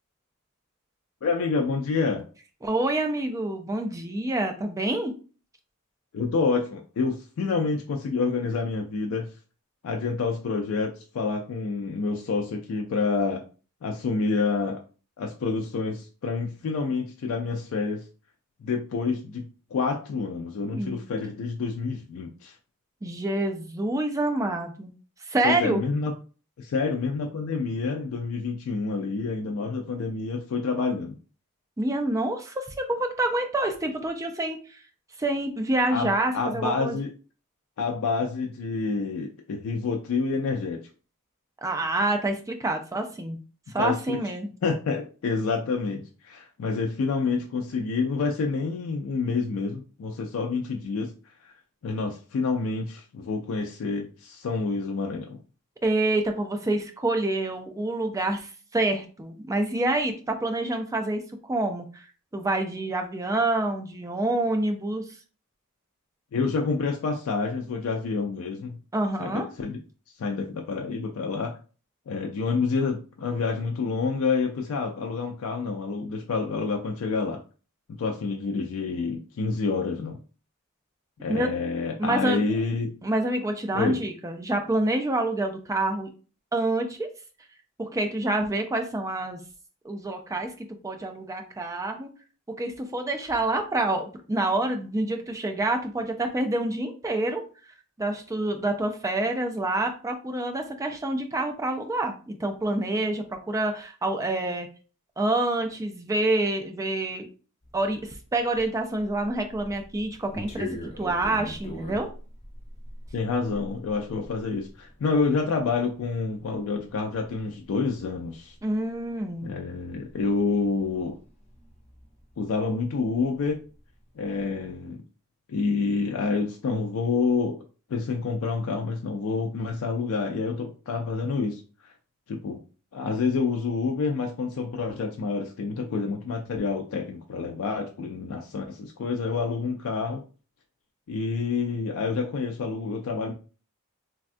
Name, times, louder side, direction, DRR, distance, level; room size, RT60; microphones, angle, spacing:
voice 1, 1.2-2.3 6.1-9.3 9.8-13.4 13.8-14.8 15.2-18.1 18.6-22.6 25.4-26.1 26.6-31.2 35.9-37.1 37.8-40.8 43.8-44.2 44.6-51.5 51.8-55.4 66.3-68.8 69.2-69.8 70.2-71.6 72.1-77.4 78.0-80.2 81.2-83.0 83.7-84.0 113.1-118.6 119.4-121.2 122.4-123.6 124.2-125.0 125.5-127.6 127.9-131.9 132.3-132.6 132.9-140.2 141.1-143.3, left 4 dB, 65° left, 2 dB, 0.3 m, -28 dB
voice 2, 2.6-5.1 20.7-21.0 23.0-24.9 25.2-25.8 31.8-34.8 35.2-37.0 41.6-43.4 43.7-44.5 55.8-62.1 62.3-65.1 68.9-69.5 81.3-81.5 82.0-82.4 83.0-86.1 86.5-87.1 87.8-89.4 89.8-92.1 92.6-97.4 98.0-104.7 105.2-107.3 107.7-112.1 118.6-119.5, right 2 dB, 15° right, 5 dB, 0.3 m, -27 dB
sound 1, 107.6-123.2 123.4-124.7, left 1 dB, 30° left, 0.7 m, -43 dB
3.3 x 2.2 x 2.5 m, 0.37 s
head